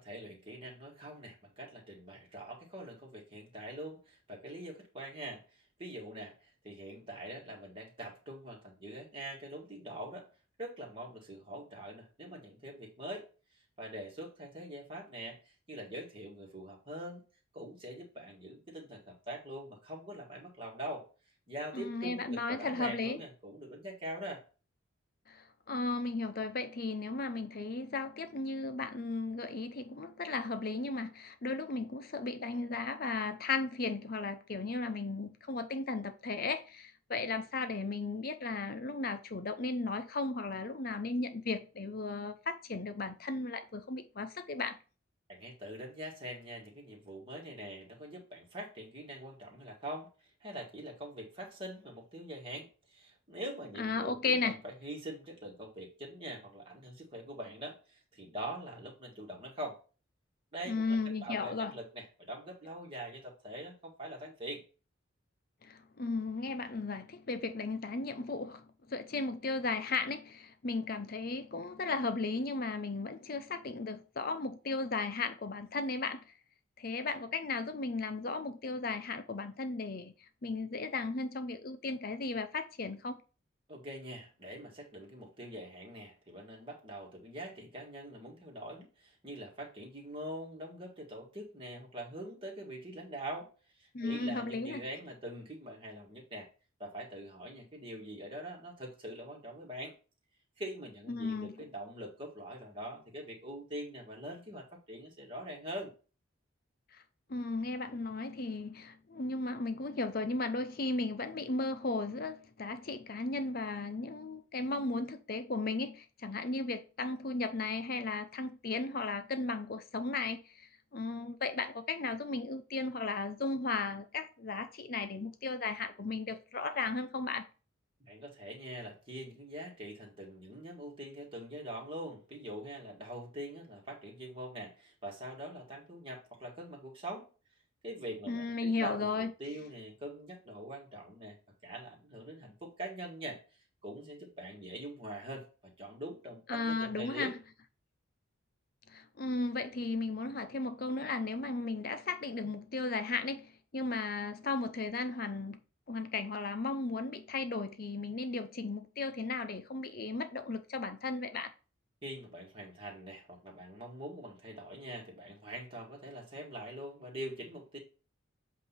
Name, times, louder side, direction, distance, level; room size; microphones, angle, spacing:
voice 1, 0.0-10.3 10.6-17.2 17.5-21.1 21.5-24.4 45.3-50.1 50.4-59.8 60.5-64.6 83.7-93.5 93.8-96.5 96.8-100.0 100.6-105.9 128.0-137.3 137.8-141.4 141.6-143.4 143.8-147.4 162.0-167.8, right 1 dB, 25° right, 1.9 m, -44 dB
voice 2, 21.7-23.2 25.3-44.8 53.8-54.6 60.7-61.7 65.6-76.2 76.8-80.1 80.4-83.2 93.9-94.8 101.1-101.7 106.9-107.0 107.3-127.5 138.2-139.3 146.5-147.4 148.9-155.6 155.9-161.5, left 3 dB, 50° left, 0.7 m, -35 dB
8.2 x 2.8 x 5.7 m
head